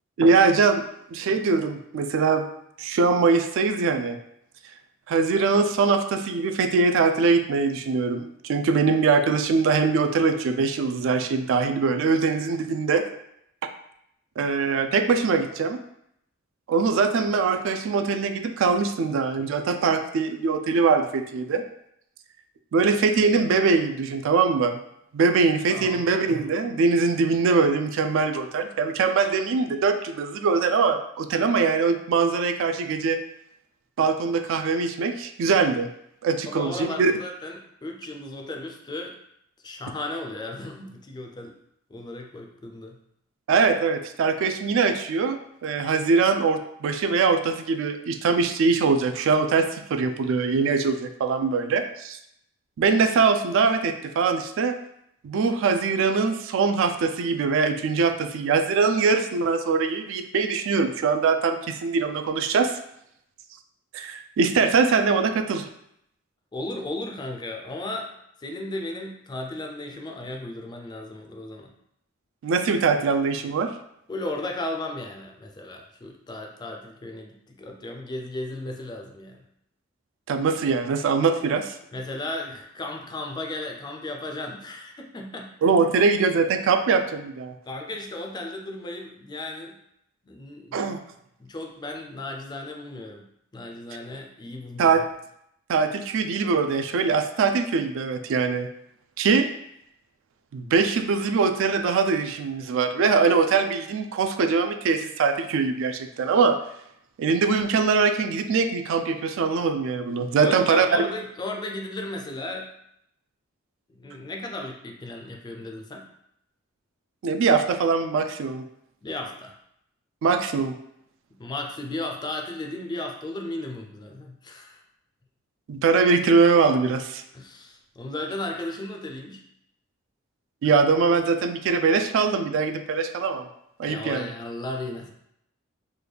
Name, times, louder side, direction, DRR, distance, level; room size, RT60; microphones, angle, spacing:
voice 1, 0.2-0.8 1.1-2.4 2.8-4.2 5.1-13.0 14.4-15.8 16.7-21.6 22.7-24.8 25.1-33.2 34.0-35.9 36.2-37.1 43.5-52.2 52.8-54.7 55.2-62.7 63.9-65.7 72.4-73.7 80.3-81.7 85.6-87.5 90.7-91.0 94.8-95.0 95.7-98.7 99.2-99.5 100.5-106.6 107.2-111.1 117.2-118.6 120.2-120.8 125.7-127.2 130.6-133.5 133.8-134.3, right 4 dB, 65° right, 8 dB, 0.3 m, -22 dB
voice 2, 25.7-26.0 36.5-39.2 39.6-41.6 41.9-43.0 66.5-68.1 68.4-71.7 74.1-79.4 81.9-85.6 87.7-89.8 90.2-90.8 91.4-93.3 93.5-95.0 110.4-112.7 113.9-116.1 119.0-119.6 121.3-124.8 127.3-129.4 133.8-135.1, left 2 dB, 20° left, 2 dB, 0.3 m, -35 dB
3.3 x 2.2 x 3.2 m, 0.74 s
head